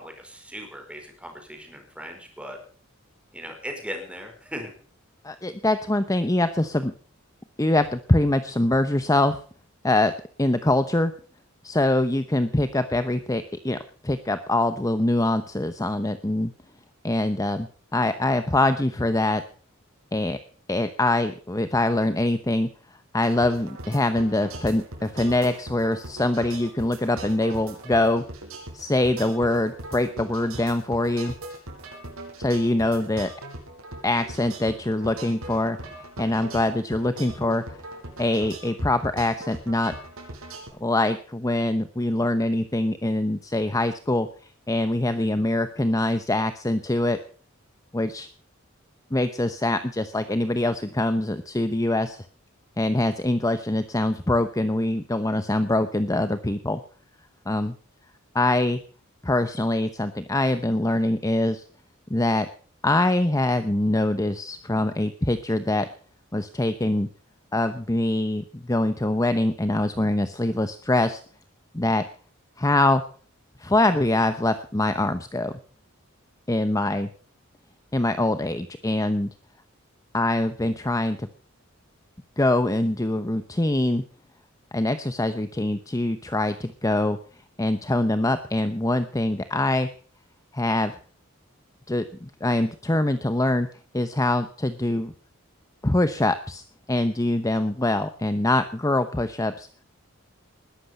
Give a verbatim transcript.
like a super basic conversation in French, but you know, it's getting there. uh, it, that's one thing you have to sub, you have to pretty much submerge yourself uh, in the culture, so you can pick up everything. You know, pick up all the little nuances on it, and and um, I I applaud you for that. And, and I, if I learn anything, I love having the, ph- the phonetics where somebody, you can look it up and they will go say the word, break the word down for you, so you know the accent that you're looking for. And I'm glad that you're looking for a, a proper accent, not like when we learn anything in, say, high school and we have the Americanized accent to it, which makes us sound just like anybody else who comes to the U S and has English and it sounds broken. We don't want to sound broken to other people. Um, I personally, something I have been learning is that I had noticed from a picture that was taken of me going to a wedding and I was wearing a sleeveless dress, that how flabby I've left my arms go in my in my old age. And I've been trying to go and do a routine, an exercise routine, to try to go and tone them up. And one thing that I have, to, I am determined to learn is how to do push-ups and do them well, and not girl push-ups,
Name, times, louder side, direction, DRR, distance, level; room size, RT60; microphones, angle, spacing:
voice 1, 0.0-2.6 3.3-4.7, equal, 5° right, 4 dB, 4.8 m, -38 dB
voice 2, 5.2-6.9 7.6-9.4 9.8-10.1 10.4-11.1 11.6-13.8 14.0-16.5 17.0-19.4 20.1-20.4 20.7-22.7 23.1-28.2 28.7-31.3 32.4-33.3 34.0-35.8 36.2-37.6 38.2-39.9 40.8-44.3 44.7-47.2 47.9-48.3 49.1-52.2 52.8-56.8 57.5-57.7 58.3-58.8 59.2-61.6 62.1-62.5 62.8-65.9 66.3-67.1 67.5-71.2 71.7-72.1 72.6-73.0 73.6-75.5 76.5-77.1 77.9-79.3 80.1-81.3 82.4-84.0 84.7-87.2 87.6-89.9 90.5-90.9 91.9-93.7 93.9-95.1 95.8-96.6 96.9-99.7, left 1 dB, 15° left, 11 dB, 0.9 m, -24 dB
sound 1, 23.2-40.7, right 2 dB, 85° right, 6.7 m, -40 dB
20.0 x 12.0 x 5.5 m, 0.42 s
head